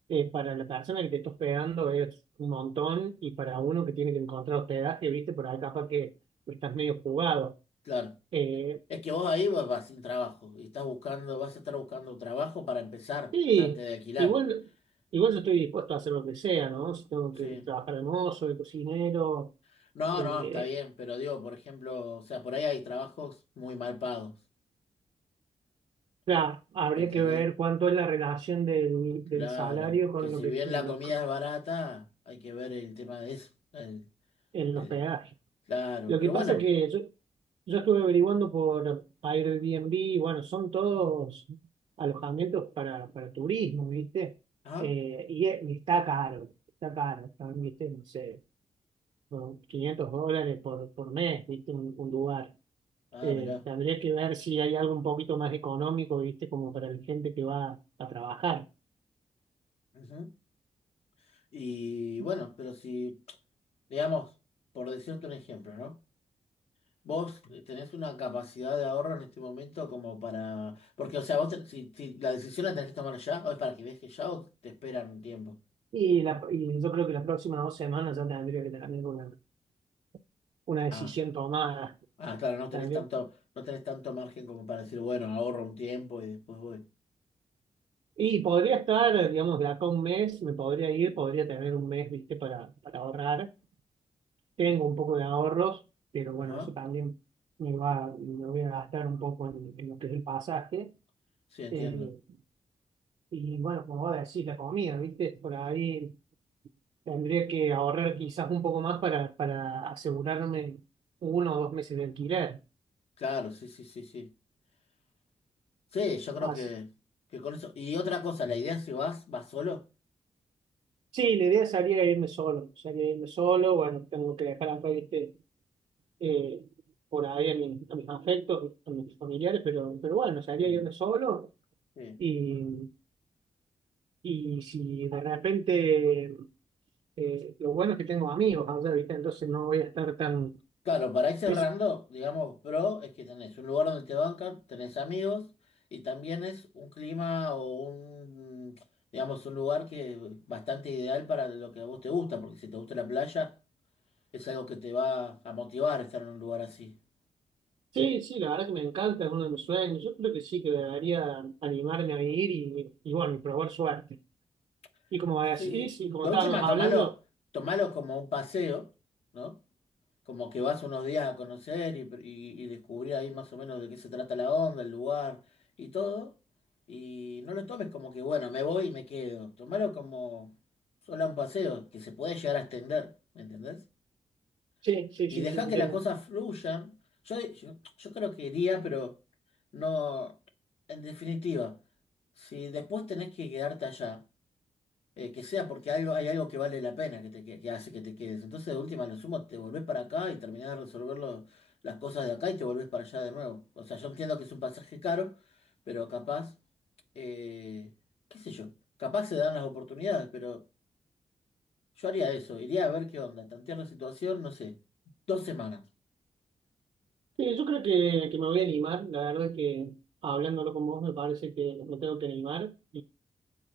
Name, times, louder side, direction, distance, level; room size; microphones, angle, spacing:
voice 1, 0.1-6.1 6.5-7.5 8.3-8.8 13.3-13.8 14.2-14.6 15.1-19.5 20.1-20.7 26.3-31.0 34.5-35.3 36.1-37.1 37.7-41.4 42.0-44.3 44.8-46.5 46.8-48.4 49.3-52.5 53.2-58.6 75.9-79.4 80.7-81.9 82.7-83.0 88.2-93.5 94.6-95.8 96.1-97.1 97.6-100.9 101.7-102.2 103.3-106.1 107.1-110.8 111.2-112.6 116.4-116.7 121.1-125.3 126.2-126.7 127.1-131.5 132.2-132.9 134.2-136.5 137.2-140.5 141.5-141.6 157.9-164.0 165.1-167.1 184.8-186.0 217.4-220.0 220.2-223.0, right 7 dB, 70° right, 0.6 m, -30 dB
voice 2, 8.9-14.4 17.4-17.6 19.9-24.3 27.0-27.4 29.3-30.0 30.2-33.5 33.7-34.0 34.8-35.0 35.7-36.6 44.7-44.9 53.1-53.6 59.9-60.3 61.5-63.4 63.9-64.3 64.7-66.0 67.0-75.6 80.9-81.1 82.2-83.3 83.6-86.8 96.4-96.7 101.5-102.1 113.2-114.3 115.9-116.9 117.3-119.8 130.6-130.8 132.0-132.2 140.8-145.5 145.9-148.8 149.1-153.5 154.3-156.9 165.6-165.9 166.2-167.1 167.5-168.9 169.3-169.5 170.3-175.4 175.8-176.3 176.9-180.5 181.1-183.8 185.3-187.0 187.3-189.1 189.7-190.3 190.9-191.8 192.4-194.2 195.2-205.3 205.9-206.5 207.1-207.9 208.3-208.7 209.0-210.6 212.0-214.7 215.3-215.8, left 5 dB, 75° left, 1.2 m, -34 dB
7.3 x 4.3 x 6.5 m
wide cardioid pair, 145°, 10 cm